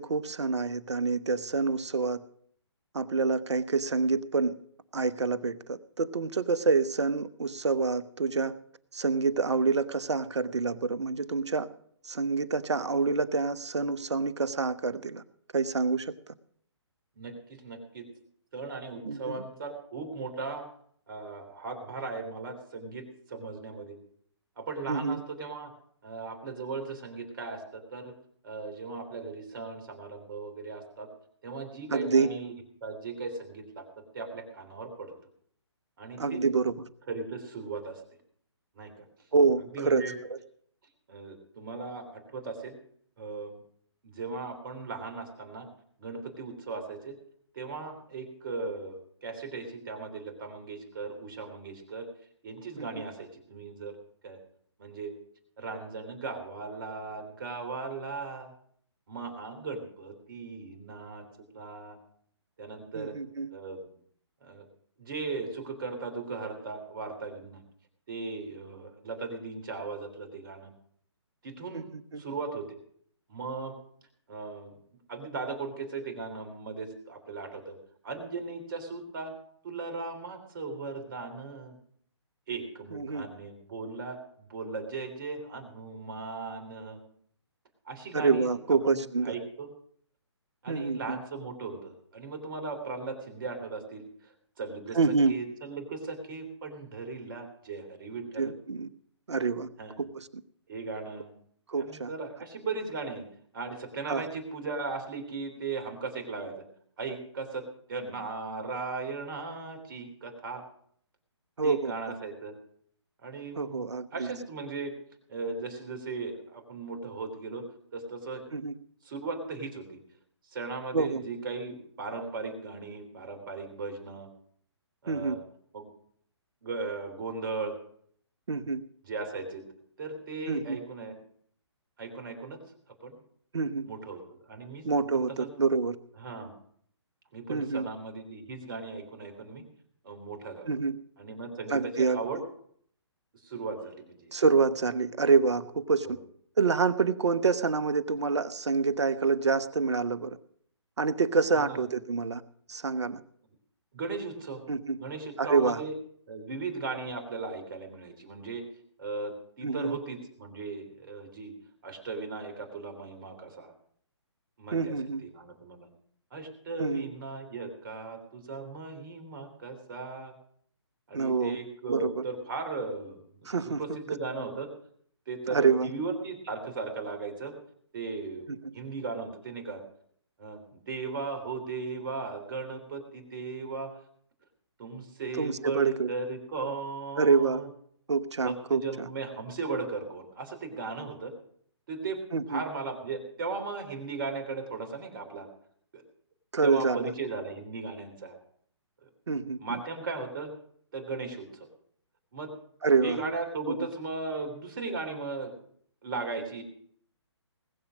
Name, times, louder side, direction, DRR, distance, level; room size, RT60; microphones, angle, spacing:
voice 1, 0.0-2.2 2.9-4.6 4.9-8.6 8.9-11.7 12.1-15.2 15.5-16.1 19.1-19.4 24.9-25.2 31.9-32.3 36.2-36.7 39.3-40.0 40.3-40.4 52.8-52.9 62.9-63.5 71.7-71.8 72.1-72.2 82.9-83.3 88.1-89.3 90.7-91.2 94.9-95.3 98.4-98.9 99.3-99.7 100.0-100.3 101.7-102.1 104.1-104.2 111.6-111.9 113.6-114.3 118.5-118.8 120.9-121.2 125.1-125.4 128.5-128.8 130.5-130.8 133.5-133.9 134.8-136.0 137.5-137.9 140.7-141.0 141.7-142.2 144.3-146.2 146.6-150.4 151.0-152.4 152.7-153.2 154.7-155.0 155.4-155.8 159.6-160.0 164.7-165.3 166.8-167.1 171.1-171.6 171.9-172.2 173.5-173.8 175.5-175.9 178.5-178.7 185.4-186.1 187.2-187.6 188.1-188.8 192.3-192.6 196.5-197.1 199.3-199.8 202.8-203.2 203.7-203.8, right 4 dB, 75° right, 16 dB, 0.9 m, -27 dB
voice 2, 17.2-18.1 18.5-20.7 21.1-24.0 24.6-25.7 26.0-28.1 28.4-31.1 31.4-32.5 32.8-33.8 34.1-35.1 36.0-36.4 37.1-38.0 38.7-39.0 39.6-40.2 41.1-42.8 43.2-43.6 44.1-45.7 46.0-47.1 47.5-52.0 52.4-53.9 54.2-54.4 54.8-55.1 55.6-58.5 59.1-61.2 61.5-62.0 62.6-63.1 63.5-63.9 64.4-64.6 65.0-67.6 68.1-70.7 71.4-71.9 72.2-72.7 73.3-73.8 74.3-74.8 75.1-77.8 78.0-79.3 79.6-81.8 82.5-87.0 87.9-88.5 88.8-89.7 90.6-95.0 95.3-98.5 99.8-100.0 100.7-101.3 101.7-103.2 103.5-106.6 107.0-110.6 111.6-112.6 113.2-114.9 115.3-117.6 117.9-118.4 119.0-120.0 120.5-124.3 125.0-125.4 125.7-125.9 126.6-127.8 129.1-129.6 130.0-131.1 132.0-132.6 133.0-133.2 133.8-134.8 135.1-135.5 136.2-136.5 137.3-139.6 140.0-140.8 141.2-142.4 143.4-144.3 146.0-146.2 151.5-151.8 153.9-154.6 155.0-155.9 156.3-158.6 159.0-161.5 161.8-163.7 164.6-165.0 165.2-165.9 166.3-170.3 171.1-174.7 175.3-177.5 177.9-179.8 180.4-183.9 184.8-187.7 188.4-191.3 191.9-195.5 195.9-196.0 196.6-198.3 199.0-199.1 199.6-200.5 200.9-201.7 202.3-202.5 203.0-205.5 206.0-206.6, right 4 dB, 50° right, 5 dB, 3.4 m, -37 dB
19.5 x 7.2 x 6.4 m, 0.63 s
figure-of-eight pair, 135°, 15 cm